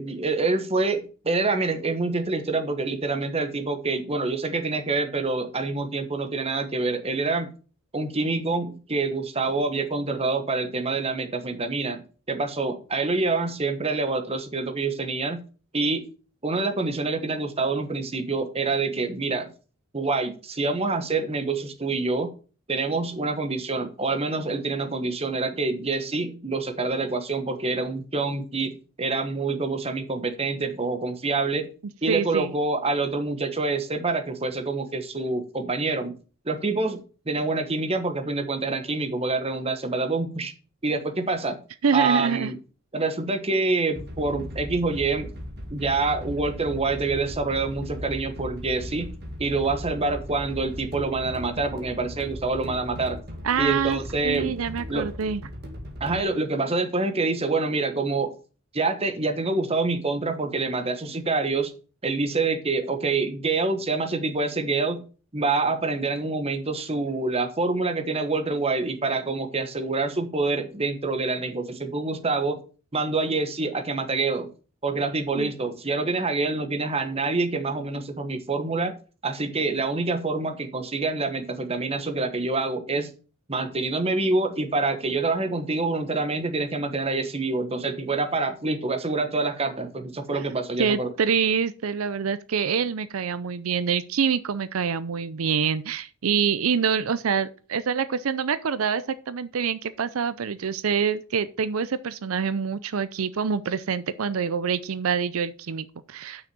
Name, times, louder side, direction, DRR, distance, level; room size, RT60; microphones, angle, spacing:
voice 1, 0.0-7.5 7.9-12.0 12.3-15.4 15.7-16.0 16.4-19.5 19.9-22.3 22.7-31.7 32.0-36.2 36.4-40.5 40.8-41.6 41.9-42.6 42.9-45.3 45.7-49.1 49.4-53.2 53.6-54.6 54.9-55.1 56.0-58.3 58.7-61.7 62.0-65.0 65.3-72.6 72.9-74.5 74.8-78.9 79.2-83.1 83.5-91.1, right 3 dB, 30° right, 7 dB, 1.2 m, -26 dB
voice 2, 32.1-32.5 41.8-42.5 53.4-55.4 75.3-75.5 90.3-90.4 90.8-106.5, right 6 dB, 85° right, 15 dB, 0.5 m, -26 dB
sound 1, 43.9-56.2, equal, 50° right, 2.1 m, -38 dB
6.5 x 6.0 x 6.9 m, 0.37 s
head